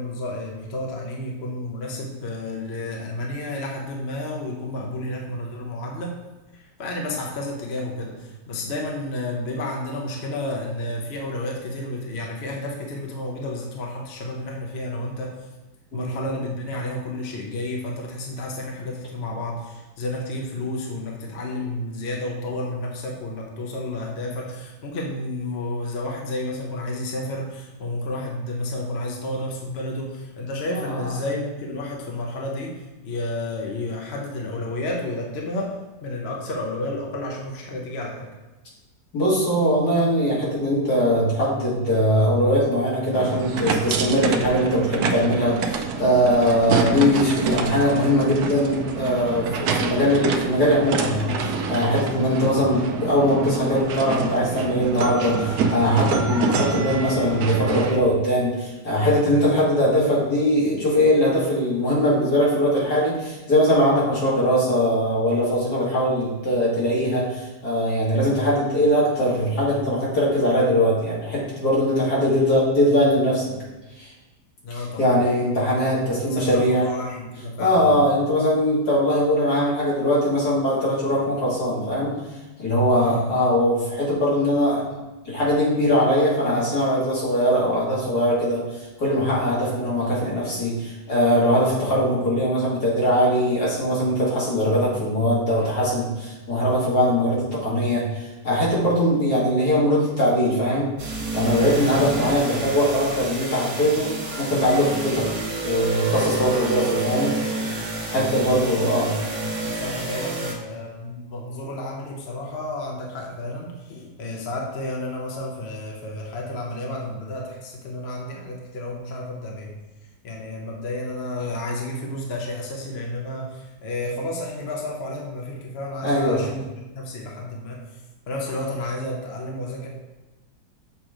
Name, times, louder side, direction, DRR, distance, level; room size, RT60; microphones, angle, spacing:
voice 1, 0.0-6.2 6.5-15.5 15.9-38.3 52.4-52.6 72.9-73.0 74.6-75.2 76.2-78.0 83.0-83.4 91.6-91.7 101.6-101.9 106.4-106.7 107.5-108.5 109.1-119.7 120.2-128.0 128.3-129.9, left 1 dB, 45° left, 0 dB, 0.9 m, -31 dB
voice 2, 39.1-73.5 74.0-74.1 74.7-76.8 77.6-82.2 82.6-84.8 85.3-100.9 101.3-104.1 104.4-105.3 105.6-107.3 108.1-109.2 126.0-126.4, equal, 70° left, -6 dB, 2.5 m, -21 dB
sound 1, 43.1-58.0, right 5 dB, 75° right, 1.1 m, -26 dB
sound 2, 101.0-110.5, right 2 dB, 60° right, 1.8 m, -29 dB
7.1 x 3.1 x 4.9 m, 1.1 s
omnidirectional pair, 1.8 m